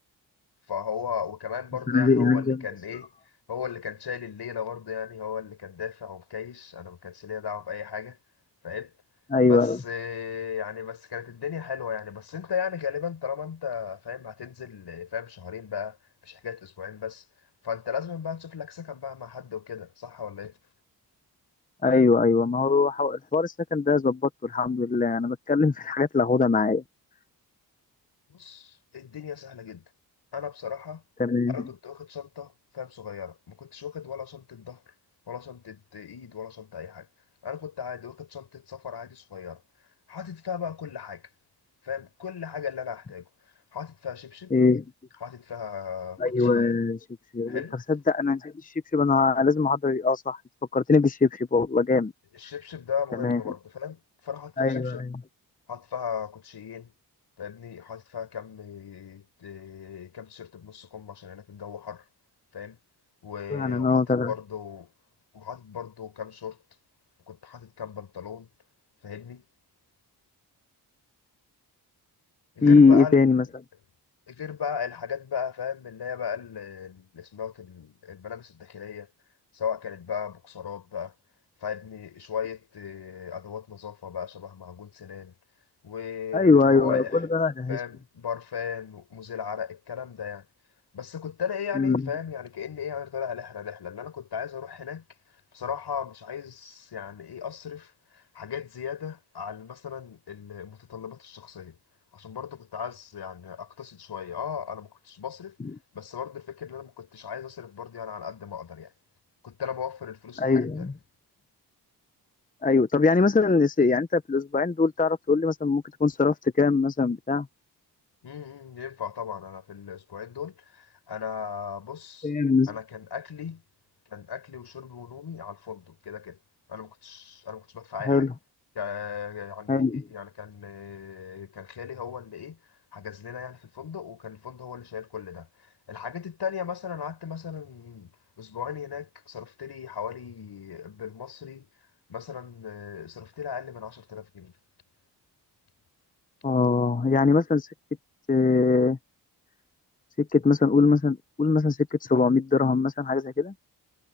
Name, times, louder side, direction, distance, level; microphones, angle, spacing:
voice 1, 0.7-3.1 3.5-8.2 8.6-8.9 9.5-16.0 16.2-17.3 17.6-20.6 28.3-29.8 30.3-31.0 31.5-34.9 35.3-37.1 37.4-39.6 40.1-41.2 41.8-43.3 43.7-44.5 45.2-46.8 47.5-47.8 52.3-55.1 55.7-56.9 57.4-62.0 62.5-62.8 63.2-64.9 65.3-66.6 67.3-68.5 69.0-69.4 72.6-73.5 74.3-79.1 79.5-81.1 81.6-85.3 85.8-87.2 87.7-90.5 90.9-95.0 95.5-101.8 102.1-105.6 105.9-108.9 109.4-110.9 118.2-122.3 122.7-123.6 124.1-126.4 126.7-128.3 128.7-132.6 132.9-141.7 142.1-144.5, left 7 dB, 75° left, 6.2 m, -36 dB
voice 2, 1.9-2.6 9.3-9.8 21.8-26.8 31.2-31.5 44.5-44.8 46.2-47.0 47.3-47.6 47.9-50.4 50.7-52.1 53.2-53.4 54.6-55.0 63.5-64.3 72.6-73.4 86.3-87.8 91.8-92.0 110.4-110.9 112.6-117.5 122.2-122.7 128.1-128.3 129.7-130.0 146.4-147.7 148.3-149.0 150.2-153.5, left 4 dB, 20° left, 0.8 m, -22 dB
cardioid pair, 80°, 40 cm